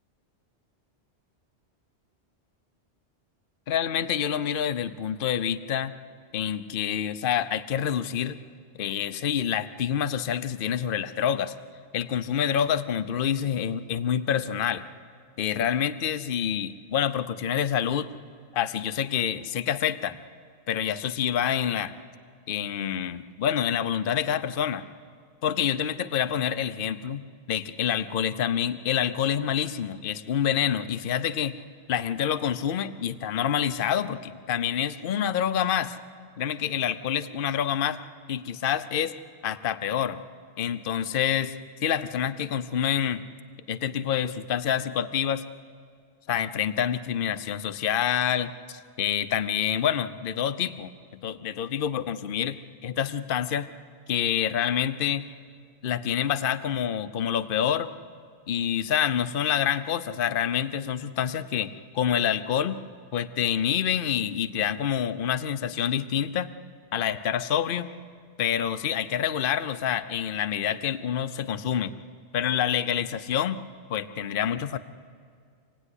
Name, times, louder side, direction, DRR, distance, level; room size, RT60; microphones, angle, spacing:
voice 1, 3.7-5.9 6.3-8.4 8.7-11.5 11.9-14.8 15.4-18.1 18.5-20.2 20.7-21.9 22.5-24.8 25.4-31.6 31.9-36.0 36.4-38.0 38.3-39.2 39.4-40.2 40.6-41.5 41.8-43.2 43.7-45.4 46.3-50.9 51.2-53.7 54.1-55.3 55.8-57.9 58.5-62.8 63.1-66.5 66.9-67.9 68.4-71.9 72.3-73.6 73.9-74.8, left 9 dB, 55° left, 12 dB, 0.9 m, -27 dB
26.0 x 17.5 x 9.8 m, 2.2 s
omnidirectional pair, 1.2 m